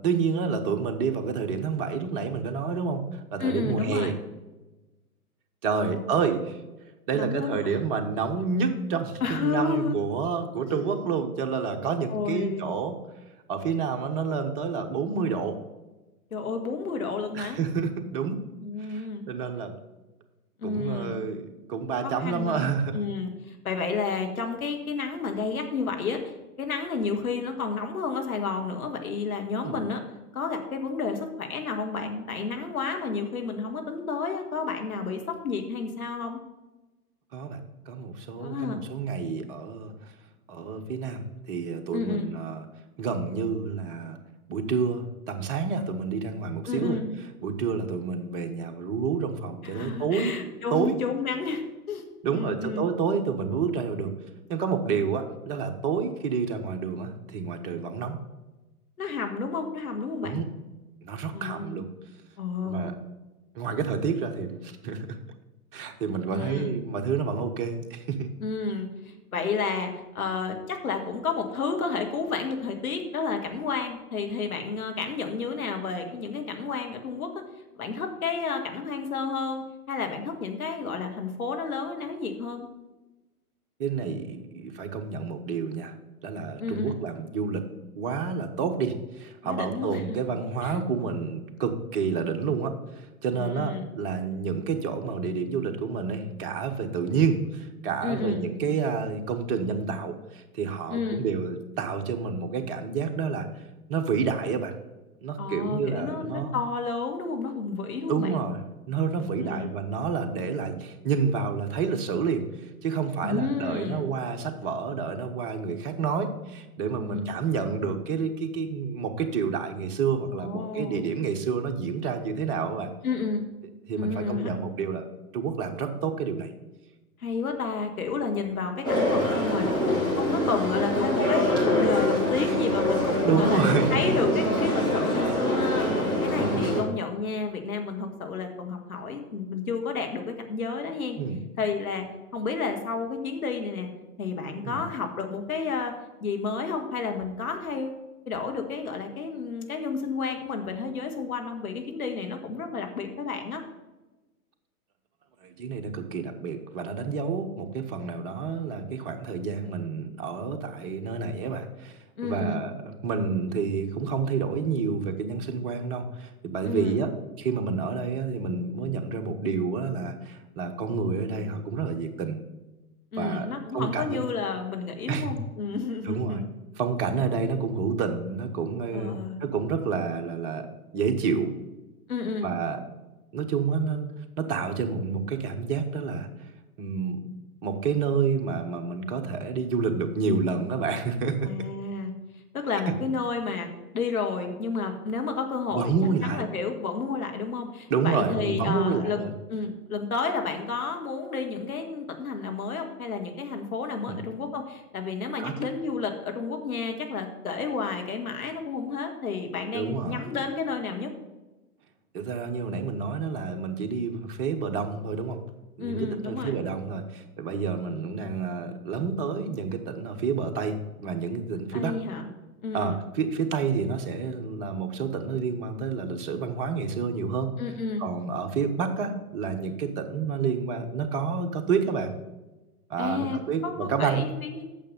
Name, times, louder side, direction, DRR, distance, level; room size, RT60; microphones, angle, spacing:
voice 1, 0.0-4.2 5.6-6.6 7.1-13.0 13.5-15.6 17.3-18.4 18.8-19.7 20.6-22.9 29.6-29.8 37.3-37.6 37.9-40.1 40.5-42.7 43.0-44.2 44.5-47.0 47.4-50.3 50.7-51.0 52.2-54.1 54.5-58.2 60.2-60.5 61.0-61.9 62.6-62.9 63.5-65.2 65.7-68.3 83.8-85.9 86.2-87.6 87.9-103.5 103.9-104.7 105.2-106.5 108.1-108.6 108.9-122.9 123.9-125.1 125.3-126.5 133.2-134.0 136.4-136.9 141.2-141.4 144.6-144.8 155.4-167.1 167.4-172.4 173.2-173.5 173.7-174.2 175.1-175.4 176.0-176.4 176.8-181.5 182.4-182.8 183.3-186.3 186.8-187.3 187.6-191.5 192.9-193.0 195.7-196.4 197.9-199.3 204.1-204.2 205.4-205.5 209.7-210.3 212.1-215.4 215.8-221.9 222.7-227.5 228.0-232.1 232.9-234.2, right 5 dB, 35° right, 5 dB, 1.2 m, -29 dB
voice 2, 3.4-4.1 5.8-6.1 7.1-7.8 9.2-9.9 10.6-11.0 12.1-12.7 16.3-17.6 18.6-19.3 20.6-21.3 22.0-22.6 22.9-30.0 30.3-36.4 38.4-38.8 41.9-42.3 46.7-47.1 49.6-52.0 52.3-52.9 59.0-60.4 61.3-61.9 62.4-62.9 66.3-66.9 68.4-77.3 77.8-82.7 86.6-87.0 89.4-90.2 90.6-90.8 93.3-93.9 98.0-98.5 100.9-101.3 105.4-108.4 109.2-109.8 113.2-114.1 117.0-117.3 120.3-121.1 123.0-123.5 124.0-124.5 127.2-129.7 130.1-141.2 141.6-142.1 142.3-143.9 144.2-145.9 146.2-148.0 148.3-153.6 162.2-162.6 166.6-167.0 173.1-176.5 178.9-179.4 182.1-182.5 191.4-192.1 192.5-193.7 193.9-195.9 196.2-211.1 215.8-216.6 221.7-222.3 222.6-223.0 227.6-228.0 233.0-234.7, left 5 dB, 65° left, 4 dB, 1.8 m, -31 dB
sound 1, 128.8-136.8, left 1 dB, 10° left, 2.3 m, -25 dB
9.0 x 6.6 x 5.3 m, 1.1 s
figure-of-eight pair, 120°, 45 cm